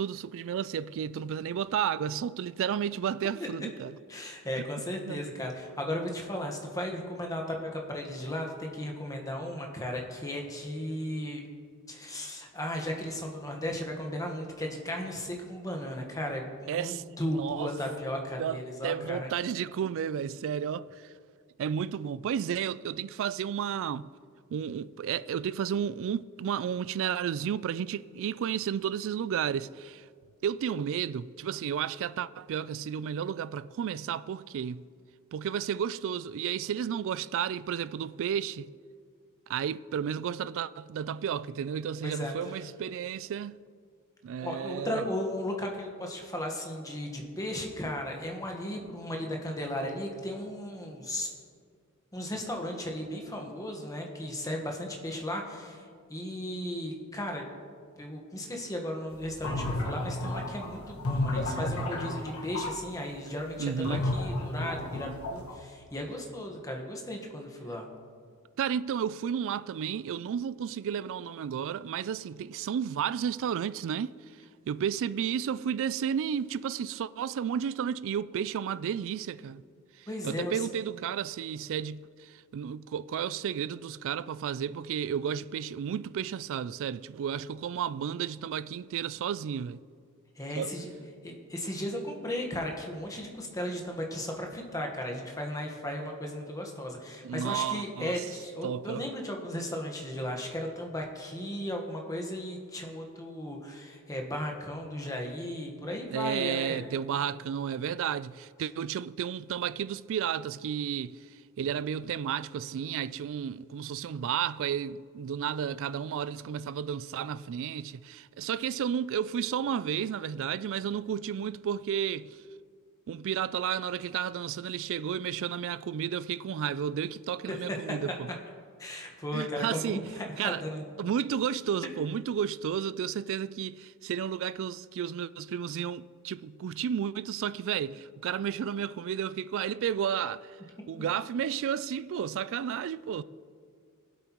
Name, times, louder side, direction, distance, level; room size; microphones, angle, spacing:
voice 1, 0.0-4.0 5.1-5.2 16.7-17.0 17.3-17.7 18.4-20.9 21.6-24.1 24.5-30.0 30.4-34.9 35.3-38.7 39.5-43.6 44.2-45.0 63.6-64.0 68.6-74.1 74.7-79.6 80.0-89.8 90.6-90.7 97.2-98.1 98.6-99.0 106.1-111.2 111.6-122.4 123.1-128.3 129.3-130.0 130.4-130.6 131.0-140.5 140.9-143.2, right 8 dB, 60° right, 0.3 m, -32 dB
voice 2, 4.1-11.4 11.9-19.3 42.0-42.3 44.4-51.3 52.1-55.8 56.1-57.4 58.0-67.9 80.1-80.7 90.4-90.9 91.2-106.8 127.5-127.8 128.8-130.8, left 1 dB, 15° left, 1.3 m, -35 dB
sound 1, 59.2-62.7 63.8-65.5, left 2 dB, 75° left, 1.5 m, -32 dB
20.0 x 8.2 x 3.0 m
head